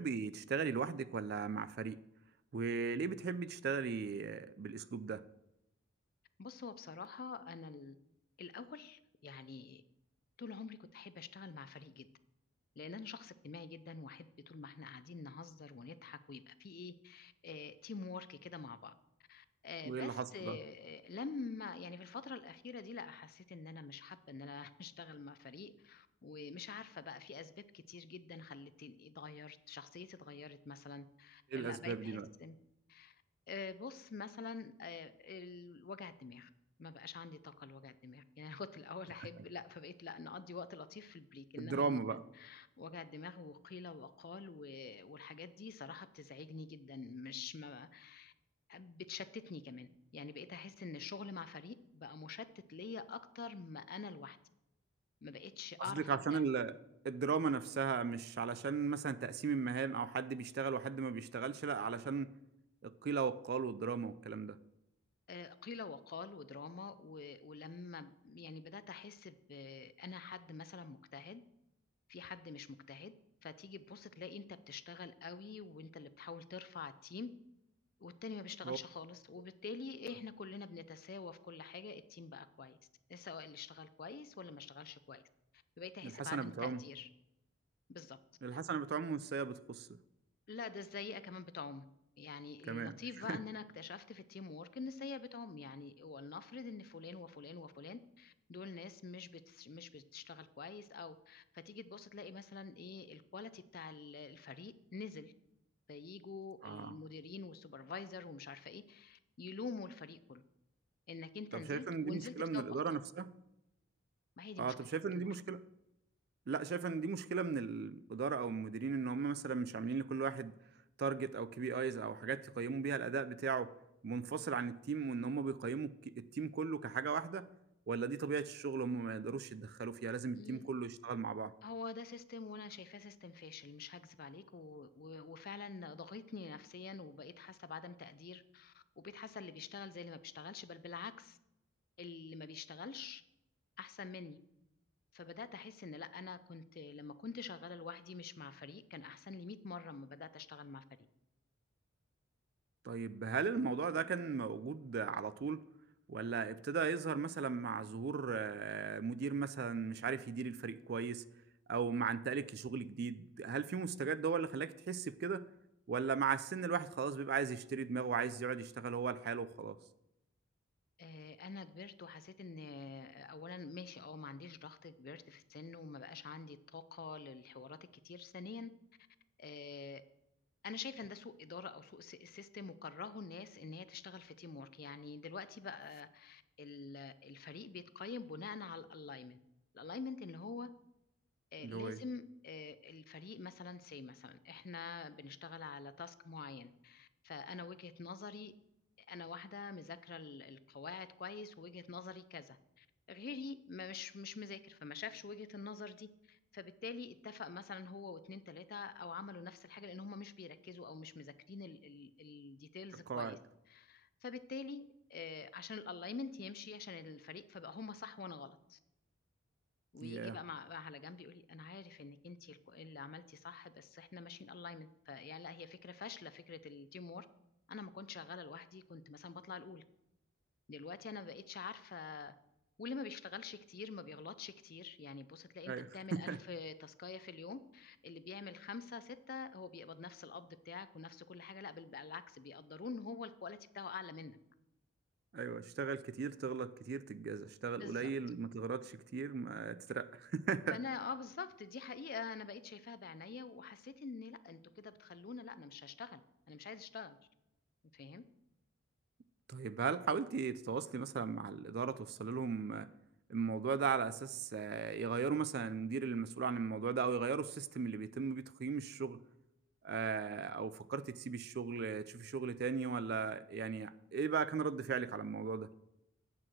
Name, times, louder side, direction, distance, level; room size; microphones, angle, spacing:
voice 1, 0.0-2.0 2.5-5.2 19.8-20.6 31.5-32.3 41.6-42.2 55.9-56.7 57.0-62.3 62.8-64.6 78.6-78.8 86.0-86.8 88.4-89.9 92.7-93.0 93.3-93.4 106.6-107.0 111.5-113.3 114.6-115.6 116.5-120.5 121.0-123.7 124.0-127.5 127.9-131.5 152.8-155.7 156.1-161.2 161.7-165.5 165.9-169.8 191.6-192.0 213.1-213.4 220.0-220.4 235.7-235.9 236.1-236.4 245.3-250.8 259.5-262.9 263.3-269.2 269.8-275.7, right 5 dB, 50° right, 0.4 m, -37 dB
voice 2, 6.4-8.0 8.4-9.8 10.4-12.1 12.8-18.9 19.3-32.6 32.9-33.2 33.5-36.5 36.8-48.3 48.7-54.4 55.2-56.4 65.3-71.4 72.1-73.1 73.4-77.3 78.0-82.8 83.1-85.2 85.5-87.1 87.9-88.2 88.5-88.6 90.5-91.9 92.2-105.3 105.9-110.4 111.1-113.0 114.4-114.8 115.1-115.4 130.3-130.7 131.6-141.4 142.0-143.2 143.8-144.4 145.1-150.8 171.0-178.7 179.4-180.0 180.6-189.4 189.7-190.7 191.5-198.5 199.0-213.4 213.7-218.8 219.9-227.3 227.7-229.8 230.7-232.3 232.8-244.4 247.8-248.1 250.7-257.2 257.9-258.2, left 5 dB, 50° left, 0.4 m, -47 dB
8.6 x 4.6 x 7.5 m
head